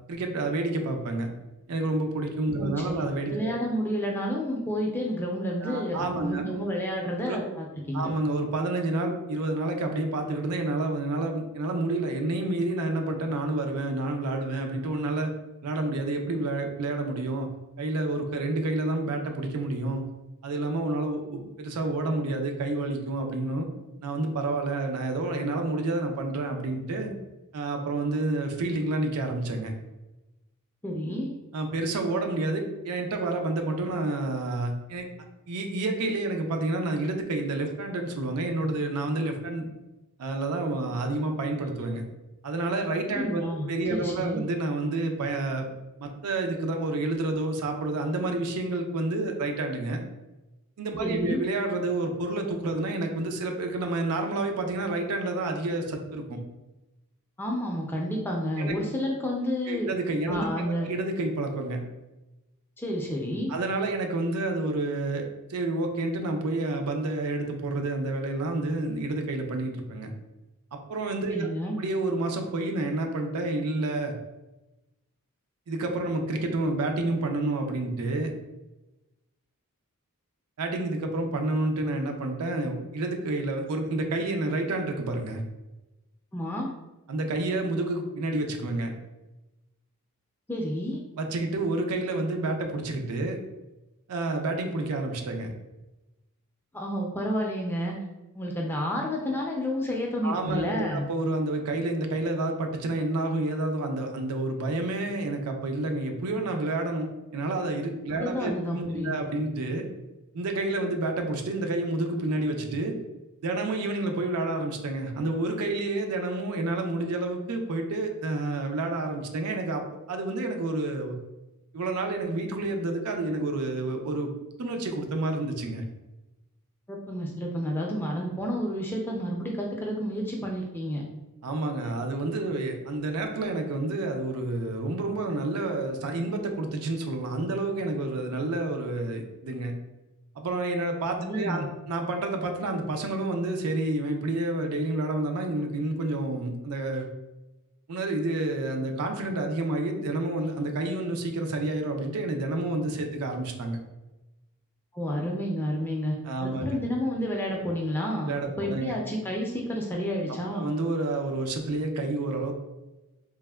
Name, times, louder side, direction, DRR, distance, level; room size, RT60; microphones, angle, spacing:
voice 1, 0.1-1.3 1.7-3.5 5.6-6.4 7.2-7.4 7.9-15.3 15.6-17.5 17.8-20.0 20.4-23.7 24.0-27.1 27.5-29.7 31.5-35.1 35.5-39.7 40.2-42.0 42.4-45.7 46.0-50.0 50.8-56.4 58.6-58.7 59.7-61.8 63.5-70.1 70.7-71.5 71.8-74.2 75.7-78.3 80.6-85.4 87.1-88.9 91.2-93.4 94.1-95.5 100.2-109.8 110.3-112.9 113.4-121.2 121.7-124.3 124.6-125.8 131.4-139.7 140.4-147.1 147.9-153.8 156.3-156.7 158.3-159.0 160.3-162.5, right 2 dB, 80° right, 4 dB, 0.4 m, -29 dB
voice 2, 2.5-8.1 30.8-31.3 43.1-43.7 44.0-44.4 51.0-51.4 57.4-59.9 60.3-60.9 62.8-63.5 71.3-71.8 86.3-86.7 90.5-91.0 96.7-98.0 98.3-101.1 108.1-109.1 126.9-131.0 141.2-141.7 154.9-160.7, equal, 10° left, -1 dB, 0.3 m, -30 dB
3.3 x 2.1 x 2.2 m, 1.0 s
head